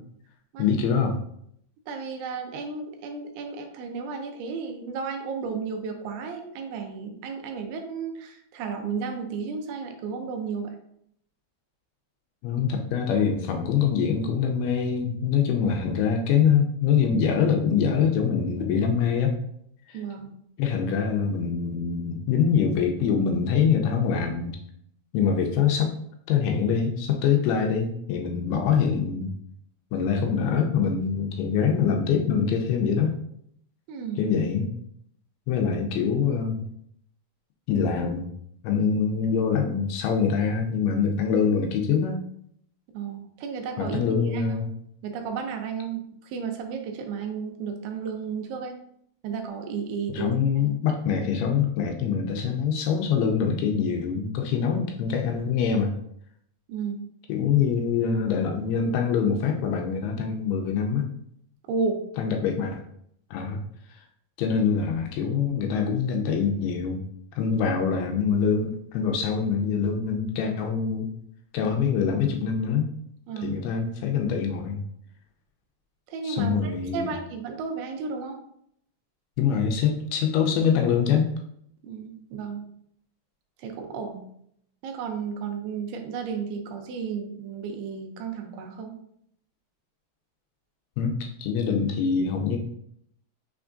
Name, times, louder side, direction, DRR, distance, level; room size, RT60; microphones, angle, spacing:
voice 1, 0.6-1.2 12.4-19.3 19.9-20.0 20.6-24.6 25.1-25.9 26.3-29.3 29.9-33.2 34.2-34.7 35.5-36.6 37.7-38.3 38.6-42.2 43.8-44.7 50.1-55.9 57.3-61.1 62.2-62.8 63.3-63.6 64.4-67.0 67.4-71.1 71.5-72.9 73.4-74.8 76.2-77.1 79.4-81.3 91.0-92.6, left 6 dB, 85° left, 3 dB, 2.4 m, -24 dB
voice 2, 1.9-10.7 19.9-20.3 33.9-34.4 42.9-44.0 44.3-44.4 45.0-48.8 49.2-50.7 56.7-57.0 61.7-62.0 73.3-73.6 76.1-78.4 81.8-82.7 83.6-84.2 84.8-89.0, right 5 dB, 80° right, 4 dB, 2.5 m, -33 dB
6.1 x 3.4 x 2.5 m, 0.71 s
omnidirectional pair, 4.6 m